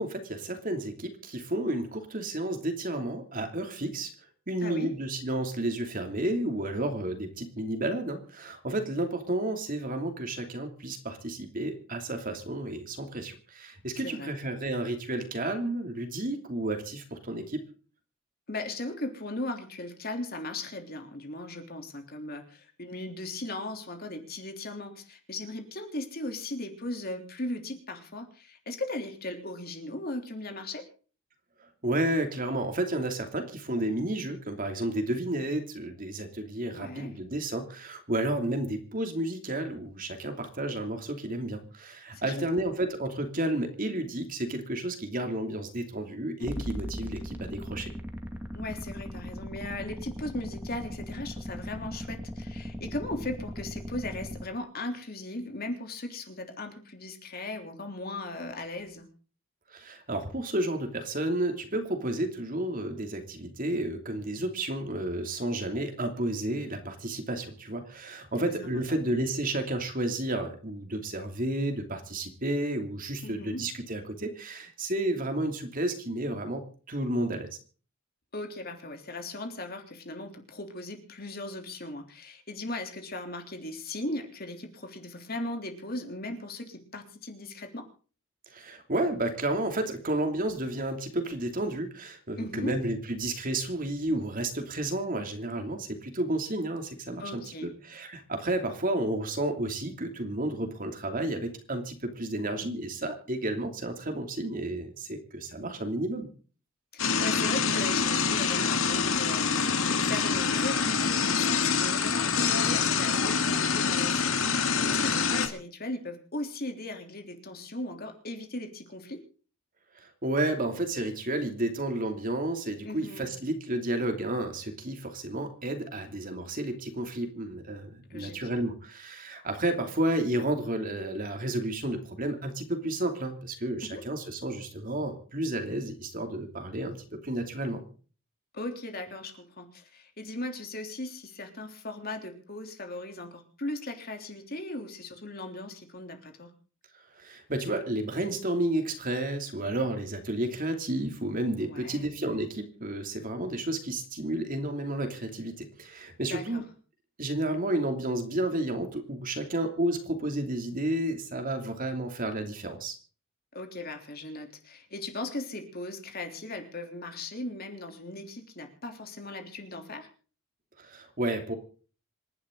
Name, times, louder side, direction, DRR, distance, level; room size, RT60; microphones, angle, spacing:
voice 1, 0.0-4.1 4.5-17.6 31.8-47.9 59.7-77.5 88.5-106.3 120.0-137.0 137.2-137.8 147.1-156.6 157.2-163.0 170.8-171.5, right 1 dB, 40° right, 5 dB, 2.9 m, -31 dB
voice 2, 4.6-4.9 14.0-14.3 18.5-30.8 36.6-37.1 42.1-42.4 46.4-46.6 48.5-59.1 68.4-69.0 73.2-73.6 78.3-87.9 92.3-92.8 97.2-97.7 106.9-119.2 122.8-123.3 128.1-128.5 133.8-134.0 138.5-146.5 151.6-152.1 156.3-156.6 163.5-170.1, left 2 dB, 45° left, 5 dB, 3.4 m, -38 dB
sound 1, 46.4-54.4, equal, 10° right, 2.1 m, -38 dB
sound 2, 107.0-115.5, left 5 dB, 70° left, 2.3 m, -26 dB
27.0 x 11.5 x 3.9 m, 0.39 s
head